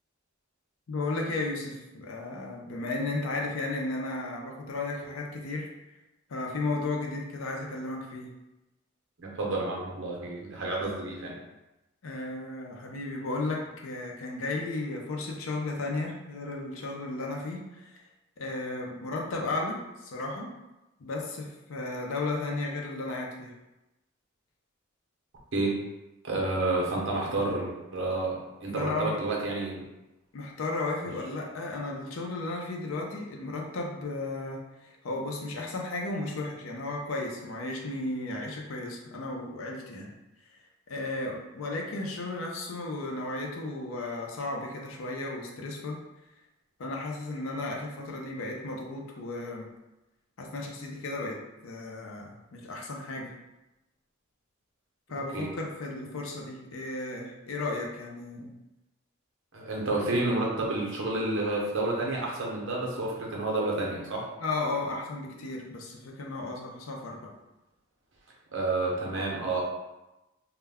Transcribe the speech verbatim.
بقول لك ايه يا يوسف، آه، بما ان انت عارف يعني ان انا باخد رايك في حاجات كتير. ففي موضوع جديد كده عايز اكلمك فيه. اتفضل يا معلم، والله دي دي حاجة أعتز بيها يعني. أه حبيبي، بقول لك أه كان جاي لي فرصه شغل تانية غير الشغل اللي انا فيه. أه مرتب اعلى الصراحه، بس في دوله تانية غير اللي انا قاعد فيها. أوكي. آه فأنت محتار. آه أنت مرتبك فانا دلوقتي يعني. محتار اوافق ولا مش لا. انا الشغل اللي انا فيه دلوقتي المرتب أه هو بص مش احسن حاجه ومش وحش، يعني هو كويس معيشني عيشه كويسه انا وعيلتي يعني. آه، ولكن الشغل نفسه نوعيته آه، صعب كده شوية وستريسفul. فأنا حاسس إن أنا آخر فترة دي بقيت مضغوط، وحاسس إن شخصيتي كده بقت آه، مش أحسن حاجة. أوكي. فبفكر في الفرصة دي. إيه, إيه رأيك يعني؟ أنت قلت لي إن مرتب الشغل اللي في دولة تانية أحسن من ده، بس هو فكرة إن هو دولة تانية، صح؟ آه آه أحسن بكتير، بس الفكرة إن هو أص- سفر بقى. آه تمام. أه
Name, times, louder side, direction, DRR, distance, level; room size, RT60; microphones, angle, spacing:
voice 1, 0.9-5.7 6.3-8.3 12.0-18.1 18.4-20.5 21.0-23.5 28.8-29.2 30.3-40.1 40.5-40.6 40.9-46.0 46.8-49.7 50.4-51.4 51.6-53.3 55.1-58.5 64.4-67.2, left 2 dB, 75° left, 0 dB, 0.5 m, -34 dB
voice 2, 9.2-11.4 25.5-25.7 26.2-29.8 55.3-55.5 59.5-64.3 68.5-69.6, right 2 dB, 65° right, -2 dB, 0.7 m, -30 dB
2.2 x 2.1 x 3.4 m, 0.98 s
head